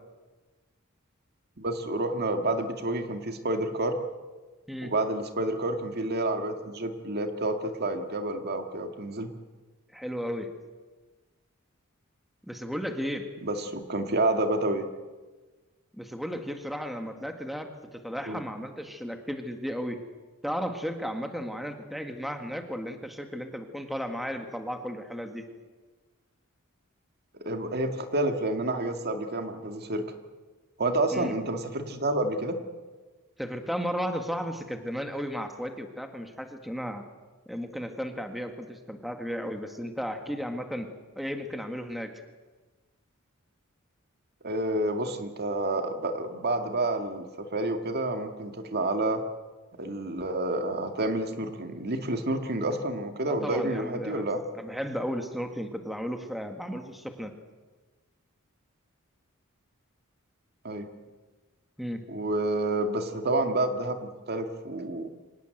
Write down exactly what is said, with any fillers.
بس ورحنا بعد البيتش باجي كان في سبايدر كار، امم وبعد السبايدر كار كان في اللي هي العربيات الجيب اللي هي بتقعد تطلع الجبل بقى وكده وتنزل. حلو قوي. بس بقول لك ايه بس وكان في قعدة بدوي. بس بقول لك ايه بصراحه، انا لما طلعت دهب كنت طالعها ما عملتش الاكتيفيتيز دي قوي. تعرف شركه عامه معينه انت بتحجز معاها هناك، ولا انت الشركه اللي انت بتكون طالع معاها اللي بتطلعك كل الرحلات دي؟ هي بتختلف لأن أنا حجزت قبل كده مع كذا شركة. هو أنت أصلا أنت امم ما سافرتش دهب قبل كده؟ سافرتها مره واحده بصراحه، بس كانت زمان قوي مع اخواتي وبتاع، فمش حاسس ان انا ممكن استمتع بيها، وكنت استمتعت بيها قوي. بس انت احكي لي عامه ايه ممكن اعمله هناك. آه، بص أنت ب- بعد بقى السفاري وكده ممكن تطلع على ال... هتعمل سنوركلينج ليك في السنوركلينج أصلا وكده اه طبعا يا والدايفنج عم، والحاجات دي ولا ده لأ؟ انا بحب اول السنوركلينج، كنت بعمله في بعمله في السخنه. أيوة. امم وبس طبعا بقى بدهب مختلف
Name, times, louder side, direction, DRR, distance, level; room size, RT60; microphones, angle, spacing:
voice 1, 1.6-4.0 4.8-9.3 13.4-14.8 18.3-18.4 27.5-30.1 30.8-32.6 44.4-49.2 49.8-54.4 60.6-60.9 62.1-65.1, right 2 dB, 50° right, 6 dB, 2.1 m, -29 dB
voice 2, 9.9-10.5 12.4-13.3 15.9-20.0 20.4-25.4 31.1-31.3 33.4-37.0 37.5-40.9 41.1-42.1 53.3-54.2 54.5-57.3 61.8-62.0, equal, ahead, 5 dB, 1.8 m, -34 dB
25.0 x 19.5 x 7.9 m, 1.3 s
head